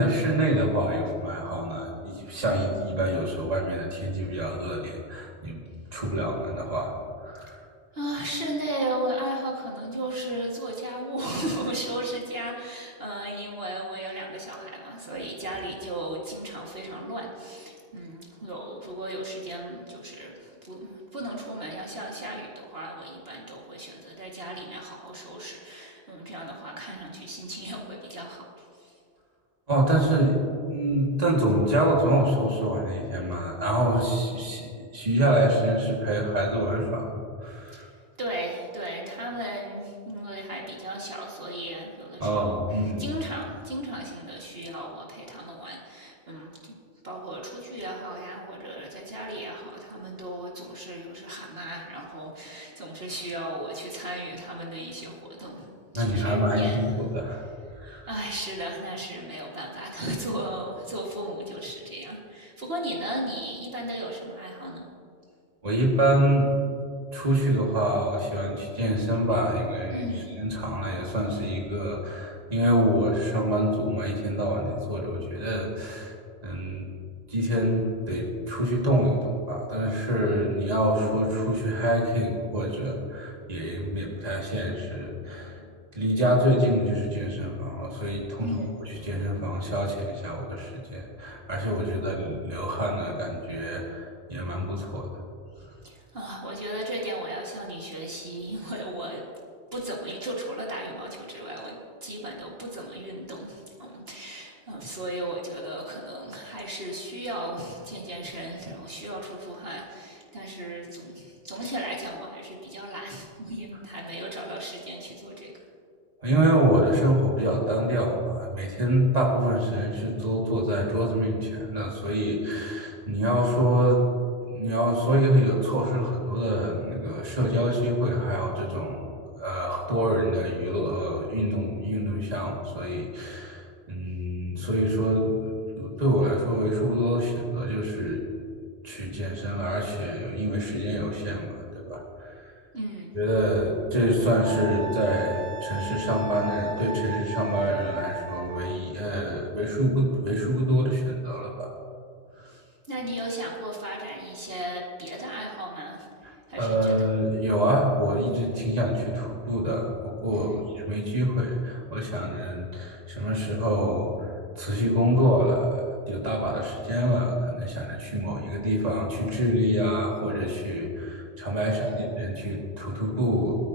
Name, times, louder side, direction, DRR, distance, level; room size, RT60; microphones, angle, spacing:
voice 1, 0.0-5.6 5.9-6.9 7.2-7.6 29.7-30.4 30.7-37.9 42.2-43.0 55.9-57.5 57.7-58.1 65.6-66.5 67.1-70.0 70.4-76.1 76.4-76.9 77.3-85.6 85.9-88.6 88.9-95.1 116.2-124.1 124.5-129.1 129.4-138.2 138.8-142.5 143.1-151.7 152.4-152.5 156.6-173.5, equal, 35° right, -3 dB, 2.0 m, -26 dB
voice 2, 7.9-28.9 37.7-46.7 47.0-55.7 55.9-57.0 57.7-64.9 69.9-70.4 88.4-88.8 95.6-99.2 99.7-115.6 142.7-143.1 152.4-156.1 156.5-157.1 160.3-160.6 171.6-172.1, right 1 dB, 55° right, -3 dB, 2.2 m, -35 dB
Wind instrument woodwind instrument, 144.4-148.8, right 5 dB, 5° left, 2.2 m, -36 dB
21.0 x 13.5 x 2.8 m, 2.2 s
omnidirectional pair, 1.2 m